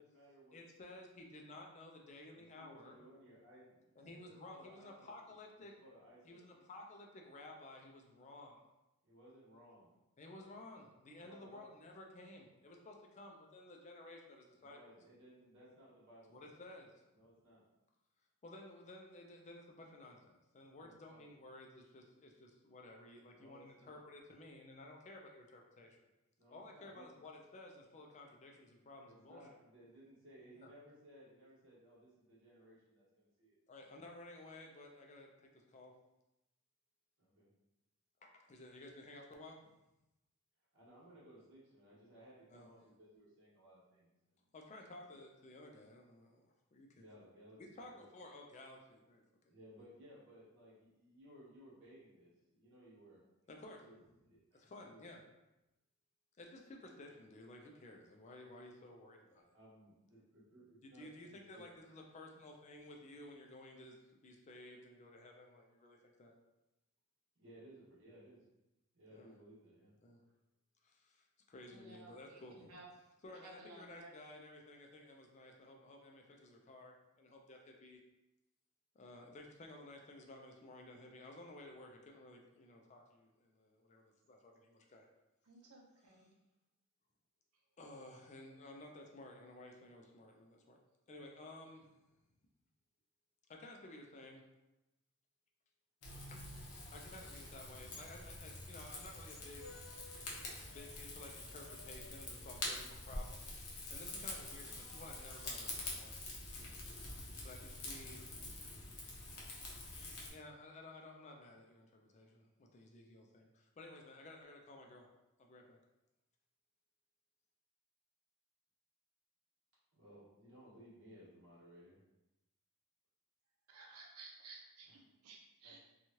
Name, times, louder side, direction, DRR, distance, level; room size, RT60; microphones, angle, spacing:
voice 1, 0.0-0.8 2.3-6.7 9.0-9.9 11.3-11.7 14.5-16.5 17.1-17.6 20.8-21.3 23.3-24.0 26.4-27.2 29.0-33.6 37.2-37.5 40.7-44.8 45.1-45.2 46.9-48.1 49.5-53.2 53.8-54.0 54.3-55.0 59.4-61.8 67.4-68.4 68.9-69.9 119.9-122.0 125.6-125.8, equal, 60° right, -8 dB, 1.3 m, -60 dB
voice 2, 0.5-3.0 4.0-5.7 6.2-8.6 10.2-14.9 16.3-17.0 18.4-26.1 26.5-29.5 30.6-30.7 33.7-35.9 38.2-39.6 42.5-42.7 44.5-46.5 46.7-47.1 47.6-49.5 53.5-53.8 54.5-55.2 56.4-59.5 60.8-66.3 69.1-69.4 70.0-70.2 70.8-72.7 73.2-78.0 78.9-85.1 87.8-90.8 91.1-92.0 93.5-94.4 96.3-96.5 96.9-99.7 100.7-103.6 103.9-106.2 107.4-108.3 110.3-115.1 115.4-115.8, left 2 dB, 30° left, 1 dB, 0.4 m, -55 dB
voice 3, 71.7-72.9 73.3-74.1 85.4-86.4 123.7-125.8, right 3 dB, 90° right, 0 dB, 0.6 m, -56 dB
Rain / Fire, 96.0-110.3, left 2 dB, 90° left, 0.8 m, -46 dB
3.0 x 2.3 x 2.7 m, 0.96 s
head